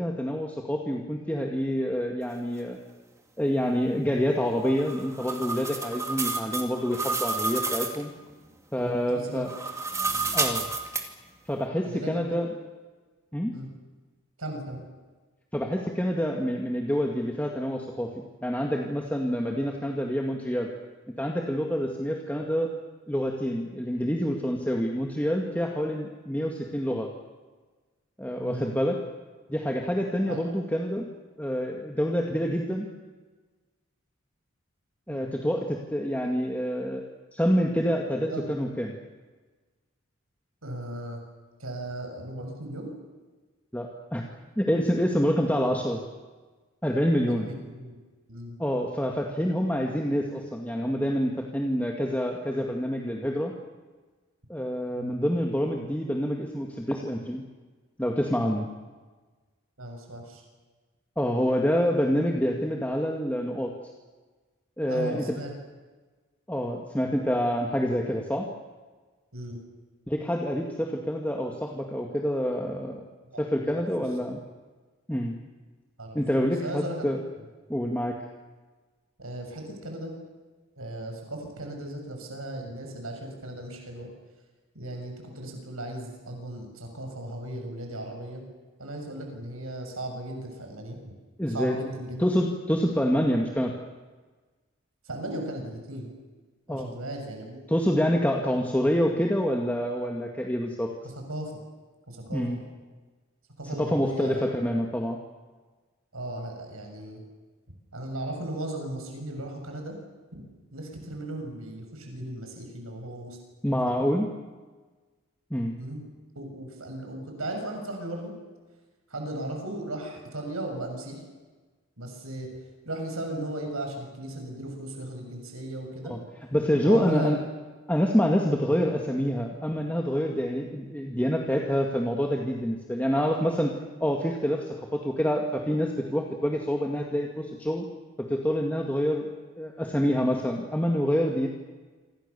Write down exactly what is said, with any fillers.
فيها تنوع ثقافي ويكون فيها ايه آه، يعني آه، يعني جاليات عربيه، لان انت برضه ولادك عايزهم يتعلموا برضه ويحافظوا على الهويه بتاعتهم. ف ف اه فبحس كندا. مم؟ كمل كمل. فبحس كندا من من الدول دي اللي فيها تنوع ثقافي. يعني عندك مثلا مدينه في كندا اللي هي مونتريال، انت عندك اللغه الرسميه في كندا لغتين، الانجليزي والفرنساوي. مونتريال فيها حوالي مية وستين لغه، آه، واخد مم. بالك؟ دي حاجه. الحاجه التانيه اه برضو كندا آه، دوله كبيره جدا. آه، تتو... تت... يعني آه، خمن كده تعداد سكانهم كام؟ آه، ك أربعمية مليون. لا. اقسم اقسم الرقم بتاع العشرة، أربعين مليون. أربعين مليون. مم. اه ففاتحين، هم عايزين ناس اصلا، يعني هم دايما فاتحين كذا كذا برنامج للهجره. آه، من ضمن البرامج دي برنامج اسمه اكسبريس انتري، لو تسمع عنه. لا ما اسمعش. اه هو ده برنامج بيعتمد على النقاط. آه، اه انت بت... سمعت. اه سمعت انت عن حاجه زي كده صح؟ مم. ليك حد قريب سافر كندا او صاحبك او كده سافر كندا أعرف ولا؟ الصراحة. امم انت أعرف لو ليك بس عايز أقول لك. حد قول معاك. آه، في حتة كندا، آه، ثقافة كندا ذات نفسها، الناس اللي عايشين في كندا مش حلوة. يعني انت كنت لسه بتقول عايز اضمن ثقافة وهوية لولادي عربية. انا عايز اقول لك ان هي صعبة جدا في المانيا. صعبة ازاي؟ جدا جدا. تقصد تقصد في المانيا مش كندا؟ في المانيا وكندا الاثنين مش اه هتبقى قاعد في جنوب. تقصد يعني ك- كعنصريه وكده ولا ولا كايه بالظبط؟ كثقافة كثقافة امم ثقافة ثقافه مختلفه غربية. تماما طبعا. اه يعني انا اللي اعرفه ان معظم المصريين اللي راحوا كندا، ناس كتير منهم بيخشوا الدين المسيحي لو هو مسلم. معقول. امم مم. و- وف- وكنت عارف واحد صاحبي برضه، حد نعرفه راح ايطاليا وبقى مسيحي. بس راح لسبب ان هو يبقى عشان الكنيسه تديله فلوس وياخد الجنسيه وكده. اه بس يا جو، انا انا عمل. انا اسمع ناس بتغير اساميها، اما انها تغير دياني- الديانه بتاعتها، فالموضوع ده جديد بالنسبه لي. يعني انا اعرف مثلا اه في اختلاف ثقافات وكده، ففي ناس بتروح بتواجه صعوبه انها تلاقي فرصه شغل، فبتضطر انها تغير اساميها مثلا. اما انه يغير دي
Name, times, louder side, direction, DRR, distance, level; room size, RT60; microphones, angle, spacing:
voice 1, 0.0-2.8 3.4-8.1 8.7-9.5 10.3-10.6 11.5-12.5 13.3-13.5 15.5-20.7 21.2-22.7 23.1-27.1 28.2-29.0 29.5-31.1 31.4-32.9 35.1-37.0 37.3-38.9 43.7-44.2 44.6-46.0 46.8-47.5 48.6-53.5 54.5-57.4 58.0-58.7 61.2-63.7 64.8-65.4 66.5-68.5 70.1-73.0 73.4-74.4 75.1-75.3 76.1-77.2 77.7-78.2 91.4-91.8 92.2-93.7 96.7-96.9 97.7-100.9 102.3-102.6 103.8-105.2 113.6-114.3 115.5-115.7 126.1-126.2 126.5-127.4 127.9-137.8 138.2-141.5, equal, 5° left, 0 dB, 2.1 m, -27 dB
sound 1, 4.7-8.0 9.4-11.0, right 3 dB, 15° right, 2.4 m, -30 dB
voice 2, 8.8-9.5 10.0-10.5 11.8-12.4 13.5-13.7 14.4-14.8 28.4-28.7 30.3-30.4 35.1-35.3 38.2-38.6 40.6-41.2 41.6-42.9 47.3-48.0 48.3-48.6 55.0-55.2 59.8-60.4 64.9-65.5 69.3-69.6 73.3-73.8 74.2-74.3 76.0-76.2 76.6-77.1 79.2-80.1 80.8-84.1 84.8-88.4 88.8-91.1 91.5-92.2 95.0-96.1 96.7-97.6 101.3-101.6 102.1-102.6 103.6-104.5 106.1-107.2 107.9-110.0 110.3-110.4 110.7-113.4 113.7-114.1 115.8-116.0 116.4-118.3 119.1-121.2 122.0-122.5 122.9-126.1 126.8-127.4, right 1 dB, 85° right, 3 dB, 6.9 m, -36 dB
27.5 x 26.0 x 7.0 m, 1.3 s
head